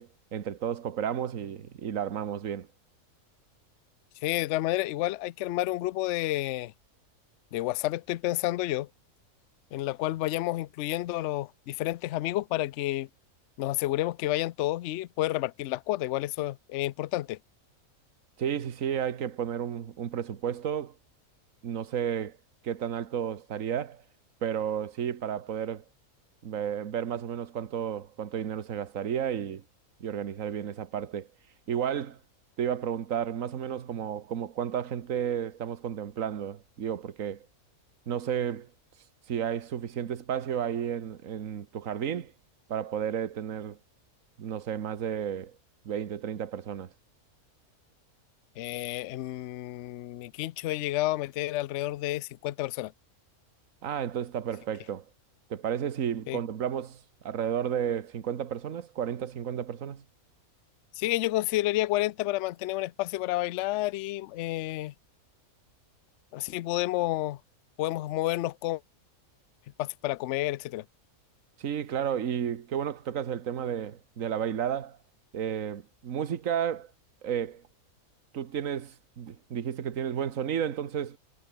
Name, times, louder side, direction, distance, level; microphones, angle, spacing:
voice 1, 0.0-2.7 18.4-20.9 21.6-22.4 22.6-24.0 24.4-25.8 26.4-29.6 30.0-31.3 31.7-32.2 32.6-37.5 38.1-38.7 39.3-42.3 42.7-43.8 44.4-45.6 45.8-46.9 53.8-55.0 55.5-57.0 57.2-60.0 71.6-75.0 75.3-76.9 77.2-77.6 78.3-81.2, right 8 dB, 65° right, 1.6 m, -32 dB
voice 2, 4.2-6.7 7.5-8.9 9.7-13.1 13.6-17.4 48.6-52.9 56.3-56.4 61.0-64.9 66.3-67.4 67.8-68.8 69.8-70.8, left 16 dB, 65° left, 0.7 m, -30 dB
omnidirectional pair, 1.5 m